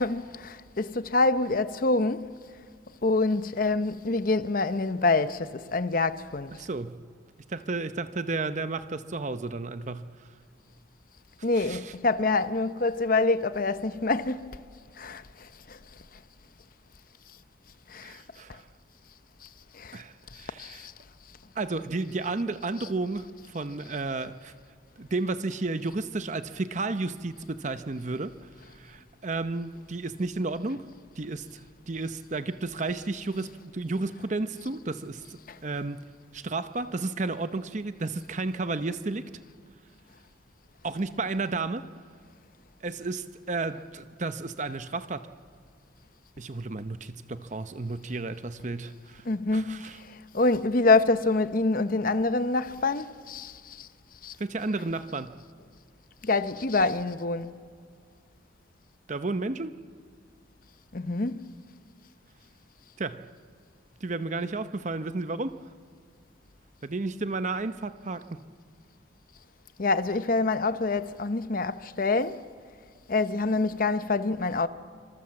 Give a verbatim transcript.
ist total gut erzogen und ähm, wir gehen immer in den Wald. Das ist ein Jagdhund. Ach so, ich dachte, ich dachte der, der macht das zu Hause dann einfach. Nee, ich habe mir halt nur kurz überlegt, ob er das nicht meint. Also die, die Androhung von äh, dem, was ich hier juristisch als Fäkaljustiz bezeichnen würde, ähm, die ist nicht in Ordnung. Die ist, die ist, da gibt es reichlich Juris, Jurisprudenz zu. Das ist ähm, strafbar. Das ist keine Ordnungswidrigkeit. Das ist kein Kavaliersdelikt. Auch nicht bei einer Dame. Es ist, äh, das ist eine Straftat. Ich hole meinen Notizblock raus und notiere etwas wild. Mhm. Und wie läuft das so mit Ihnen und den anderen Nachbarn? Welche anderen Nachbarn? Ja, die über Ihnen wohnen. Da wohnen Menschen? Mhm. Tja, die wären mir gar nicht aufgefallen. Wissen Sie warum? Weil die nicht in meiner Einfahrt parken. Ja, also ich werde mein Auto jetzt auch nicht mehr abstellen. Äh, Sie haben nämlich gar nicht verdient, mein Auto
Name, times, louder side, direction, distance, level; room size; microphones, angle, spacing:
voice 1, 0.0-2.3 3.0-6.6 11.4-14.6 15.0-15.8 17.9-18.2 18.5-18.6 19.4-19.5 19.7-20.0 20.3-20.9 22.8-22.9 35.5-35.6 49.2-53.9 54.2-54.4 56.2-57.6 60.9-61.5 69.8-72.4 73.1-74.7, left 3 dB, 50° left, 0.8 m, -26 dB
voice 2, 6.5-7.0 7.5-10.3 11.6-11.9 18.0-18.6 19.9-20.9 21.6-24.5 25.0-28.3 28.7-30.9 31.2-36.0 36.3-39.3 40.8-41.8 42.8-45.3 46.4-49.2 49.5-50.0 54.4-55.3 59.1-59.7 63.0-63.2 64.0-65.6 66.8-68.4, right 3 dB, 40° right, 0.7 m, -32 dB
27.5 x 25.5 x 7.6 m
head